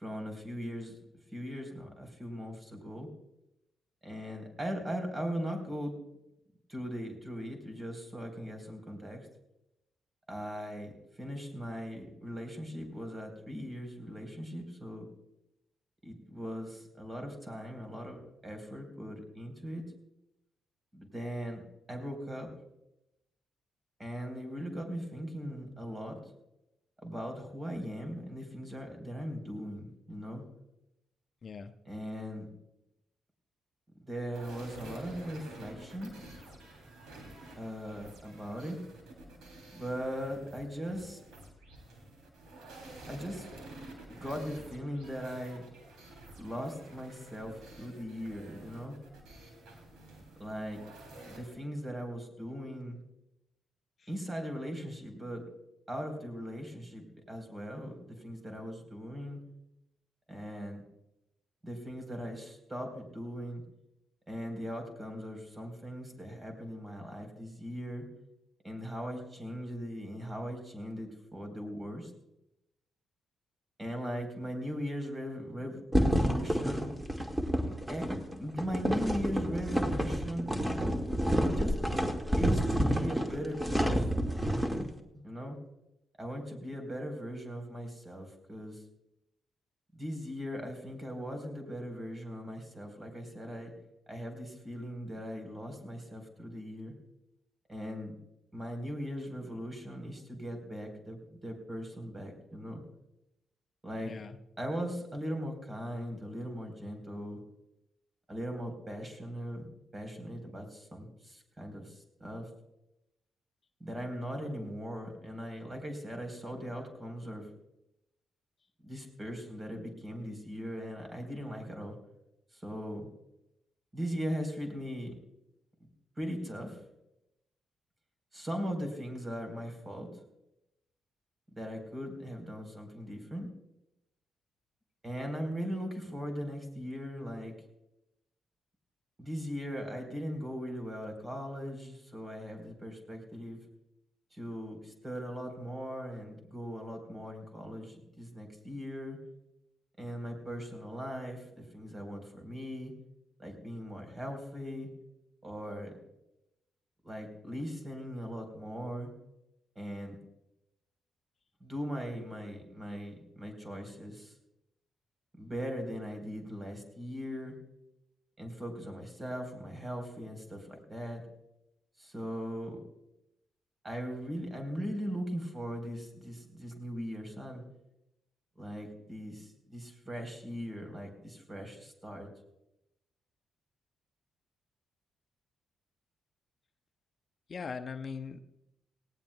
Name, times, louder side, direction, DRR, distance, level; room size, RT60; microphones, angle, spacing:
voice 1, 0.0-1.0 1.3-3.1 4.0-5.9 6.7-9.2 10.3-10.9 11.2-15.1 16.0-19.8 20.9-22.5 24.0-26.2 27.0-30.4 31.8-32.5 34.1-36.1 37.6-38.8 39.7-41.2 43.1-43.5 44.1-45.6 46.4-49.0 50.4-50.8 51.2-53.0 54.1-55.5 55.9-59.4 60.3-60.8 61.6-63.6 64.3-68.1 68.6-72.1 73.8-76.9 77.6-78.1 78.4-80.5 81.4-82.0 82.4-84.3 85.1-85.6 86.2-88.8 89.9-93.7 94.1-96.9 97.7-98.1 98.5-102.8 103.8-104.1 104.6-107.4 108.3-109.6 109.9-112.5 113.8-117.5 118.8-121.9 122.5-123.1 123.9-125.1 126.2-126.8 128.3-130.1 131.5-133.5 135.0-137.5 139.2-143.6 144.3-149.2 150.0-152.9 153.4-154.9 155.4-156.0 157.0-159.1 159.8-160.2 161.6-164.3 165.4-167.6 168.4-171.2 172.0-172.8 173.8-177.6 178.6-182.3, equal, 30° right, 4 dB, 4.1 m, -39 dB
voice 2, 31.4-31.7 104.1-104.4 187.5-188.4, left 5 dB, 50° left, 10 dB, 0.6 m, -40 dB
sound 1, 34.3-51.5, right 2 dB, 75° right, 3.1 m, -50 dB
sound 2, 75.9-84.9, equal, 10° right, 1.9 m, -29 dB
18.5 x 17.0 x 2.3 m, 0.87 s
hypercardioid pair, 40°, 0 cm